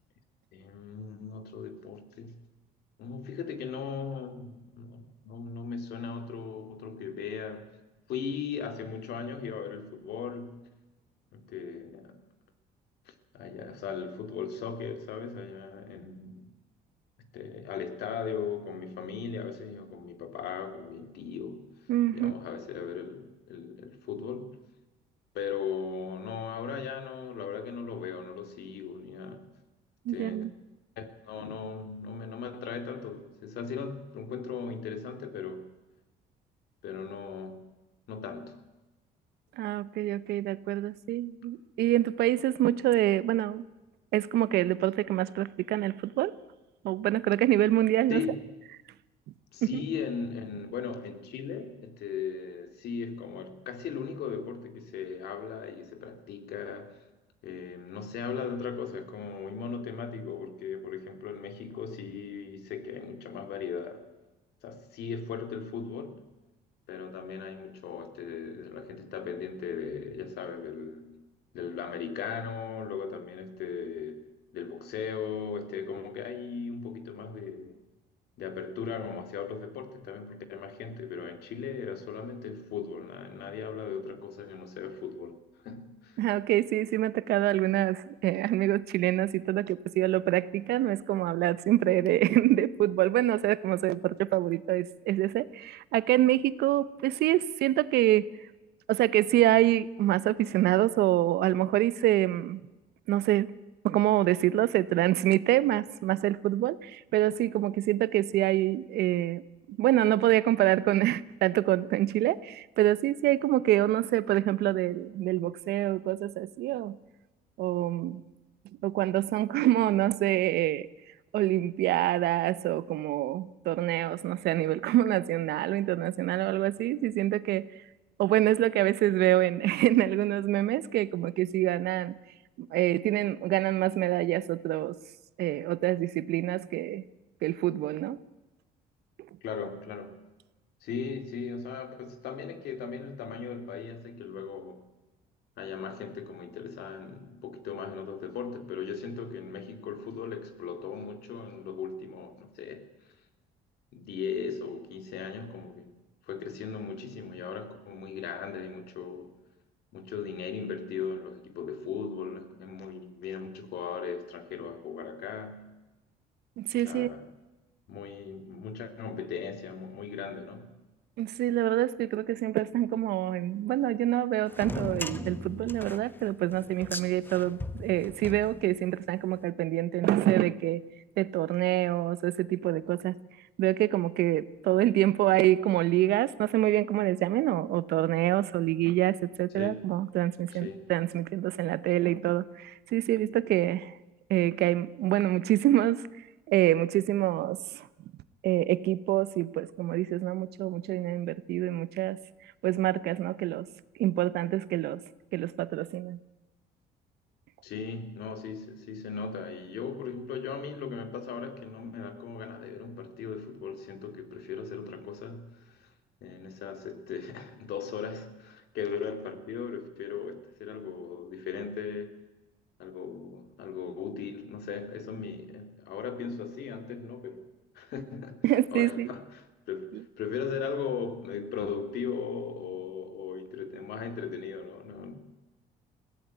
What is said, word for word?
En otro deporte. No, fíjate que no, no, no- no me suena otro, otro que vea. Fui hace muchos años, iba a ver el fútbol, este, allá, o sea, el fútbol soccer, ¿sabes? Allá en, este, al estadio con mi familia, a veces iba con mi papá, con mi tío, Ujú. íbamos a veces a ver el, el- el fútbol, pero no, ahora ya no, la verdad que no lo veo, no lo sigo, ni nada. Ya. Este, no, no, no me, no me atrae tanto. O sea, sí lo, lo encuentro interesante, pero, pero no, no tanto. Ah, ok, ok, de acuerdo, sí. ¿Y en tu país es mucho de, bueno, es como que el deporte que más practican el fútbol? O bueno, creo que a nivel mundial, no sé. Sí, sí, Ujú. en, en- bueno, en Chile, este, sí es como el- casi el único deporte que se habla y se practica. Eh, no se habla de otra cosa, es como muy monotemático, porque, por ejemplo, en México sí sé que hay mucha más variedad. O sea, sí es fuerte el fútbol, pero también hay mucho, este, la gente está pendiente de, ya sabes, del, del americano, luego también este, del boxeo, este, como que hay un poquito más de, de apertura como hacia otros deportes también porque hay más gente, pero en Chile era solamente el fútbol, na- nadie habla de otra cosa que no sea el fútbol. Ah, ok, sí, sí me ha tocado algunos amigos chilenos y todo que pues yo lo practican, no es como hablar siempre de, de fútbol, bueno, o sea, como su deporte favorito es, es ese. Acá en México, pues sí, es- siento que, o sea, que sí hay más aficionados o a lo mejor hice, no sé cómo decirlo, se transmite más, más el fútbol, pero sí, como que siento que sí hay, eh, bueno, no podía comparar con tanto con, con Chile, pero sí, sí hay como que, o no sé, por ejemplo, del, del boxeo, cosas así, o, o, o cuando son como, no sé, eh, olimpiadas o como torneos, no sé, a nivel como nacional o internacional o algo así, sí siento que, o bueno, es lo que a veces veo en, en algunos memes, que como que sí ganan, eh, tienen, ganan más medallas otros, eh, otras disciplinas que, que el fútbol, ¿no? Claro, claro. Sí, sí, o sea, pues también es que también el tamaño del país hace que luego haya más gente como interesada en un poquito más en otros deportes, pero yo siento que en México el fútbol explotó mucho en los últimos, no sé, diez o quince años, como que fue creciendo muchísimo y ahora es como muy grande, hay mucho, mucho dinero invertido en los equipos de fútbol, es muy, vienen muchos jugadores extranjeros a jugar acá, o Sí, sí. sea, muy, mucha competencia, muy, muy grande, ¿no? Sí, la verdad es que creo que siempre están como en, bueno, yo no veo tanto el, el fútbol, la verdad, pero pues no sé, mi familia y todo, eh, sí veo que siempre están como que al pendiente, no sé, de que, de torneos o ese tipo de cosas. Veo que como que todo el tiempo hay como ligas, no sé muy bien cómo les llamen, o, o torneos o liguillas, etcétera, Sí, como transmisión, sí. transmitiéndose en la tele y todo. Sí, sí, he visto que, eh, que hay, bueno, muchísimos, eh, muchísimos eh, equipos y pues como dices, ¿no? Mucho, mucho dinero invertido y muchas pues marcas, ¿no? Que los importantes que los, que los patrocinan. Sí, no, sí, sí, sí se nota. Y yo, por ejemplo, yo a mí lo que me pasa ahora es que no me da como ganas de ver un partido de fútbol. Siento que prefiero hacer otra cosa en esas este, dos horas que dura el partido. Prefiero este, hacer algo diferente, algo, algo útil. No sé, eso es mi... Ahora pienso así, antes no, pero Sí, ahora sí. pre- prefiero hacer algo eh, productivo o, o entrete- más entretenido, ¿no? No,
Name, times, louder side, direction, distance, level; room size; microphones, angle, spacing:
voice 1, 0.5-2.4 3.0-7.7 8.1-10.5 11.3-12.2 13.1-16.5 17.2-21.7 22.1-24.6 25.3-29.4 30.1-30.5 31.0-35.8 36.8-37.7 38.1-38.6 48.1-48.5 49.5-57.0 57.4-64.0 64.6-66.2 66.9-71.1 71.5-77.8 78.4-85.4 85.6-86.2 139.4-140.2 140.8-144.9 145.6-152.9 153.9-155.9 156.3-159.3 159.9-165.7 166.7-167.3 167.9-170.7 189.5-190.0 190.5-190.9 207.6-215.9 216.2-222.2 222.8-227.5 227.7-228.4 228.7-235.1, left 6 dB, 75° left, 2.5 m, -38 dB
voice 2, 21.9-22.3 30.1-30.5 39.6-43.7 44.1-46.3 46.8-48.2 86.2-98.3 98.9-102.6 103.1-103.5 103.8-109.4 109.7-117.0 117.6-118.2 118.8-120.9 121.3-127.7 128.2-132.2 132.6-135.0 135.4-137.0 137.4-138.2 166.6-167.1 171.2-180.8 181.2-183.2 183.6-193.9 194.3-196.1 196.5-197.9 198.4-202.2 202.6-203.7 204.0-205.0 205.3-206.2 228.4-229.1, right 14 dB, 75° right, 0.8 m, -26 dB
sound 1, 174.5-179.1, left 2 dB, 10° left, 0.8 m, -38 dB
21.5 x 16.5 x 9.0 m
cardioid pair, 110°, 17 cm